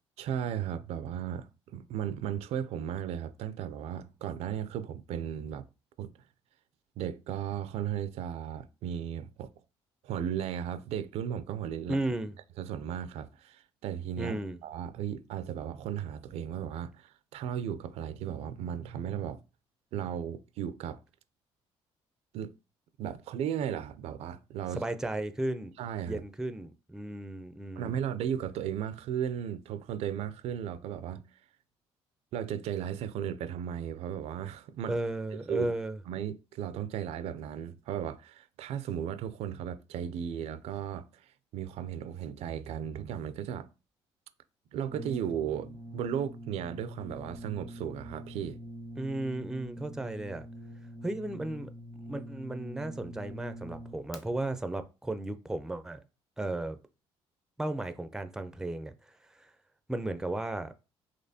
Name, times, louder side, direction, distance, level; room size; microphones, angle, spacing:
voice 1, 0.2-1.5 1.7-5.6 6.0-6.1 7.0-9.5 10.0-12.0 12.6-19.4 19.9-21.0 22.3-22.5 23.0-24.8 25.8-26.2 27.8-31.2 32.3-34.9 35.3-35.7 36.1-43.7 44.7-48.6, right 9 dB, 70° right, 0.4 m, -35 dB
voice 2, 11.9-12.3 14.2-14.6 24.7-25.7 26.0-28.0 34.9-36.0 49.0-50.5 51.0-51.7 52.1-56.0 56.4-56.8 57.6-58.9 59.9-60.7, right 1 dB, 5° right, 0.4 m, -34 dB
Brass instrument, 44.9-54.2, equal, 30° left, 1.2 m, -45 dB
4.1 x 2.9 x 2.7 m
cardioid pair, 85°, 11 cm